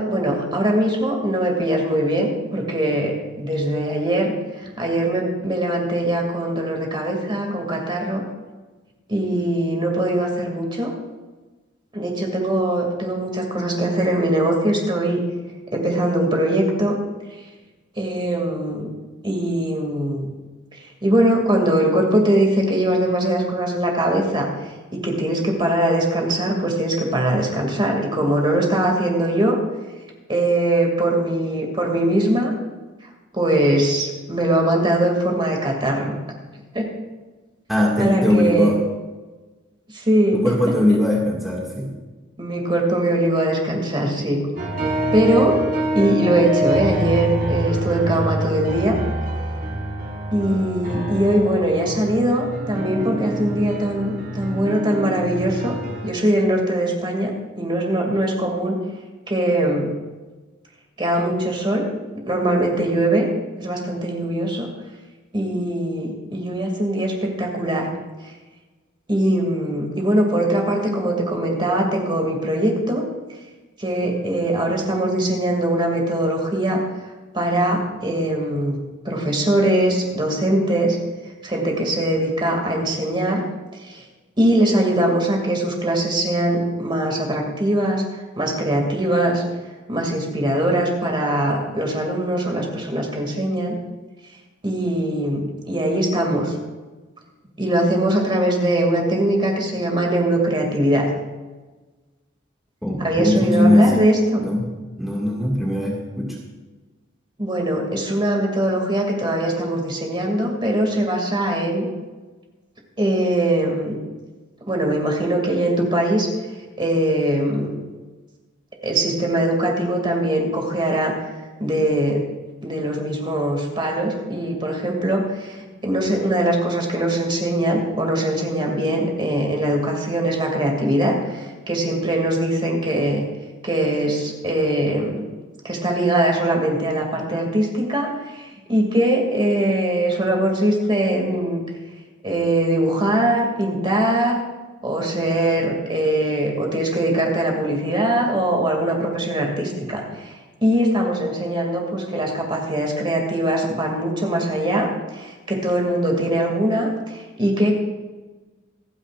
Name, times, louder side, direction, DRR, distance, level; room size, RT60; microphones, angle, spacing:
voice 1, 0.0-8.2 9.1-10.9 11.9-15.2 15.7-16.9 18.0-18.9 19.2-20.3 21.0-29.6 30.3-32.5 33.3-36.2 36.7-36.9 38.0-38.7 39.9-40.4 42.4-44.4 45.1-45.6 45.9-49.0 50.3-55.7 56.0-57.3 57.6-58.8 59.3-59.9 61.0-61.9 62.3-63.3 63.6-64.7 65.3-67.9 68.2-68.3 69.1-73.0 73.8-76.8 77.3-78.8 79.0-81.0 81.2-83.4 83.8-84.0 84.4-89.4 89.9-93.8 94.6-96.5 97.6-101.1 103.0-104.4 107.4-111.9 113.0-114.0 114.7-116.3 116.8-117.7 118.8-121.1 121.6-122.2 122.6-133.2 133.6-135.2 135.6-141.6 142.2-144.4 144.8-157.7, right 1 dB, 25° right, 1 dB, 2.5 m, -21 dB
voice 2, 37.7-38.8 40.3-41.9 102.8-103.9 104.4-104.7 105.0-106.4, left 1 dB, ahead, -4 dB, 2.1 m, -20 dB
sound 1, 44.6-56.1, right 1 dB, 45° right, 4.4 m, -26 dB
27.5 x 10.0 x 2.5 m, 1.3 s
head